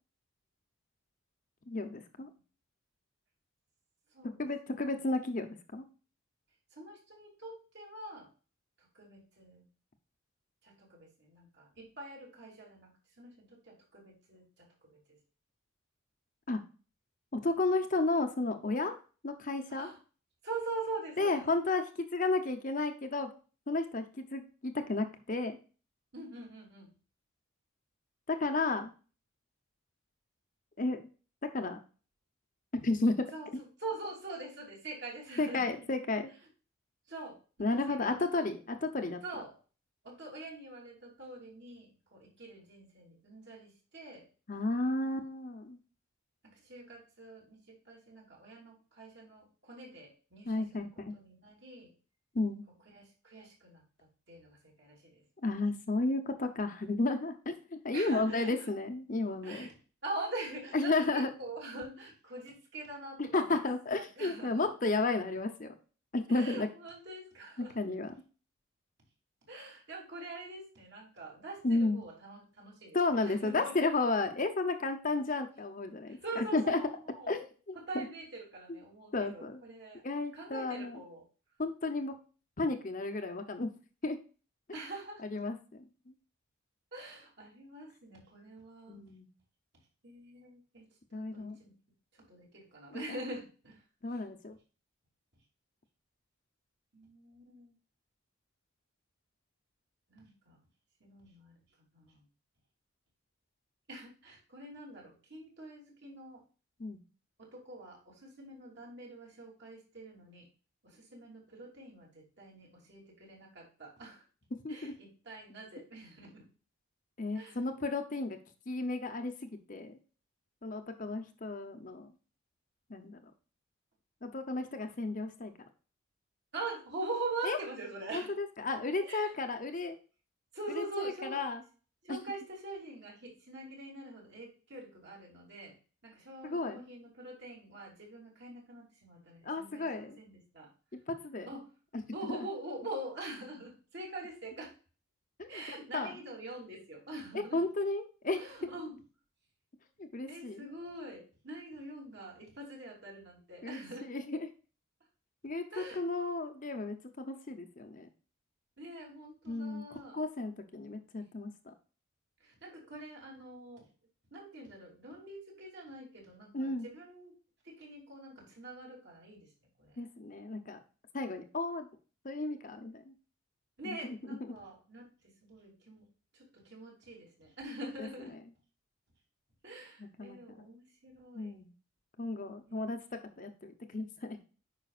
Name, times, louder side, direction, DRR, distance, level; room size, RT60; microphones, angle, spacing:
voice 1, 1.7-2.3 4.2-5.8 16.5-16.6 17.3-18.9 19.2-19.9 21.2-21.8 22.1-23.3 23.7-25.6 28.3-28.9 30.8-31.0 31.4-31.8 32.7-33.3 35.4-36.3 37.6-39.2 44.5-45.8 50.5-51.1 52.3-52.6 55.4-59.7 60.7-61.3 63.2-65.7 66.1-66.7 67.7-68.1 71.6-72.0 72.9-76.8 77.3-78.1 79.1-79.6 80.0-81.0 81.6-82.2 82.6-83.7 84.0-84.2 85.2-86.1 88.9-89.3 91.1-91.6 92.9-93.0 94.0-94.6 106.8-107.0 114.6-114.9 117.2-118.4 118.7-119.3 119.7-120.0 120.6-122.1 122.9-123.2 124.2-125.5 127.4-127.6 128.1-130.0 131.0-131.6 132.1-132.2 136.4-136.8 139.4-140.2 141.1-141.5 145.4-146.1 147.3-148.4 150.0-150.6 153.6-154.4 155.4-155.6 156.0-158.1 159.5-161.7 166.5-166.9 170.0-170.8 171.1-171.9 172.2-173.1 178.0-178.1 180.2-180.4 181.3-181.7 182.2-183.0 183.4-184.4, left 3 dB, 40° left, 7 dB, 0.8 m, -33 dB
voice 2, 4.1-4.5 4.7-4.8 6.7-8.3 8.8-9.7 10.6-15.2 19.7-20.0 20.4-21.5 26.1-26.9 33.3-33.5 33.8-35.7 37.1-38.5 39.2-39.5 40.0-44.3 46.4-50.9 51.1-51.9 52.9-53.8 54.3-55.2 57.9-58.7 59.4-59.7 60.0-63.6 63.9-64.7 66.3-67.8 69.5-73.0 73.2-73.7 76.1-77.4 77.7-80.0 80.3-81.2 84.7-85.2 86.9-89.0 90.0-90.9 91.1-91.8 92.1-93.8 96.9-97.7 100.1-100.6 101.0-101.6 101.9-102.2 103.9-106.4 107.4-110.5 110.8-114.2 114.7-116.5 117.3-117.6 126.5-128.3 129.0-129.3 130.5-131.4 132.0-135.7 136.0-140.7 141.4-141.7 142.1-144.7 145.5-147.6 148.3-149.0 150.3-154.1 155.7-156.0 158.8-160.2 162.4-163.9 164.3-167.3 167.6-169.5 169.8-170.0 173.8-176.1 176.3-178.4 179.6-181.6 182.7-182.8, right 2 dB, 55° right, -2 dB, 3.0 m, -44 dB
9.1 x 5.5 x 2.4 m, 0.36 s
head